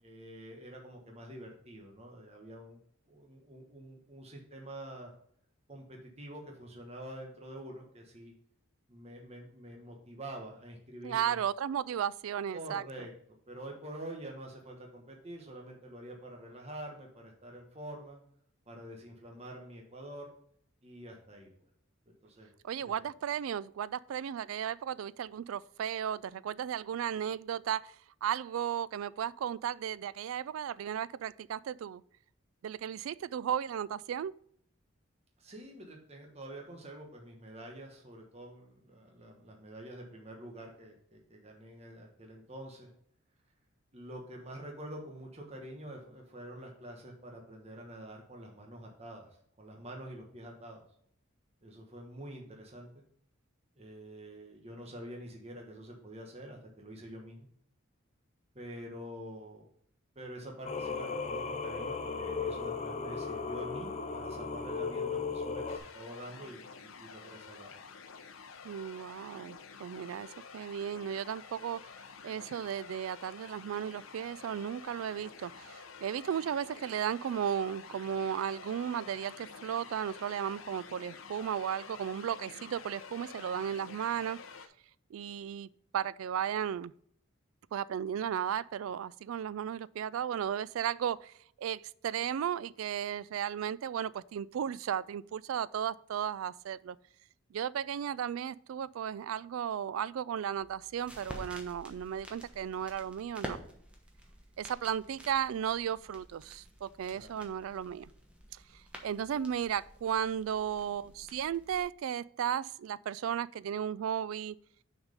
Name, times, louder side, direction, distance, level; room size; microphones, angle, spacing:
voice 1, 0.0-2.8 3.1-5.1 5.7-8.3 8.9-11.4 12.5-13.1 13.5-18.2 18.7-20.3 20.8-21.5 22.2-22.5 22.8-22.9 35.4-42.9 43.9-49.3 49.6-50.8 51.6-53.0 53.8-57.5 58.5-59.7 60.1-67.7 107.1-107.4, right 1 dB, 30° right, 1.3 m, -47 dB
voice 2, 11.0-12.8 22.6-27.9 28.2-32.0 32.6-34.3 68.6-70.3 70.5-71.8 72.2-84.4 85.1-85.7 85.9-86.9 87.7-97.0 97.5-103.6 104.6-108.1 109.0-114.6, right 9 dB, 90° right, 0.3 m, -35 dB
Singing, 60.7-65.8, left 4 dB, 35° left, 0.6 m, -36 dB
sound 1, 65.7-84.7, left 5 dB, 85° left, 0.8 m, -50 dB
sound 2, 100.6-111.8, equal, 5° right, 1.0 m, -50 dB
6.4 x 4.9 x 5.1 m
head